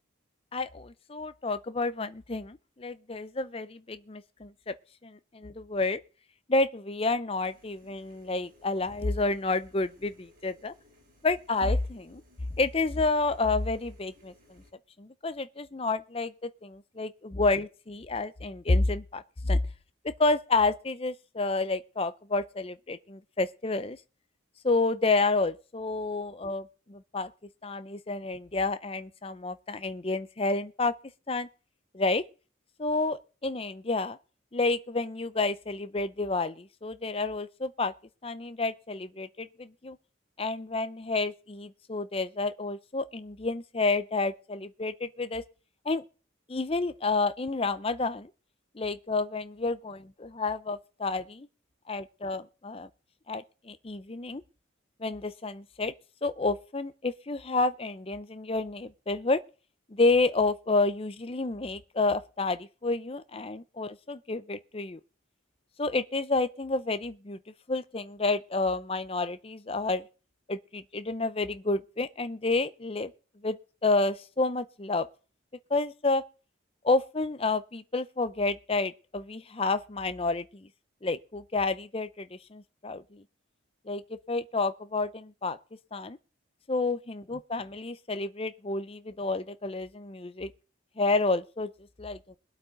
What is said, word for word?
I also talk about one thing like there's a very big misconception in the world that we are not even like allies or not good with each other. But I think it is a, a very big misconception because it is not like the things like world see as Indians in Pakistan. Because as we just uh, like talk about celebrating festivals, so there are also uh, Pakistanis in India, and some of the Indians here in Pakistan, right? So in India, like when you guys celebrate Diwali, so there are also Pakistani that celebrate it with you. And when here's Eid, so there are also Indians here that celebrate it with us. And even uh, in Ramadan, like uh, when we are going to have iftari at uh, uh, at e- evening when the sun sets. So often, if you have Indians in your neighborhood, they of, uh, usually make a iftari for you and also give it to you. So it is, I think, a very beautiful thing that uh, minorities are uh, treated in a very good way and they live with uh, so much love because uh, often uh, people forget that uh, we have minorities like who carry their traditions proudly. Like if I talk about in Pakistan, so Hindu families celebrate Holi with all the colors and music. Here also, just like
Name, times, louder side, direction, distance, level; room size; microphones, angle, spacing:
voice 1, 0.5-4.7 5.0-6.0 6.5-10.7 11.2-12.2 12.6-14.6 15.0-19.6 20.0-24.0 24.6-27.3 27.6-30.9 31.3-31.5 31.9-32.2 32.8-34.2 34.5-37.9 38.2-40.0 40.4-45.4 45.9-46.0 46.5-48.3 48.7-51.5 51.9-52.9 53.3-54.4 55.0-55.9 56.2-59.4 59.9-65.0 65.8-67.4 67.7-70.0 70.5-73.1 73.4-75.1 75.7-76.2 76.8-80.7 81.0-83.2 83.9-84.0 84.3-85.6 85.9-86.2 86.7-90.5 91.0-91.7 92.0-92.2, left 3 dB, 30° left, 0.6 m, -29 dB
sound 1, 7.4-14.7, left 1 dB, 45° right, 3.2 m, -62 dB
21.5 x 8.3 x 3.9 m
head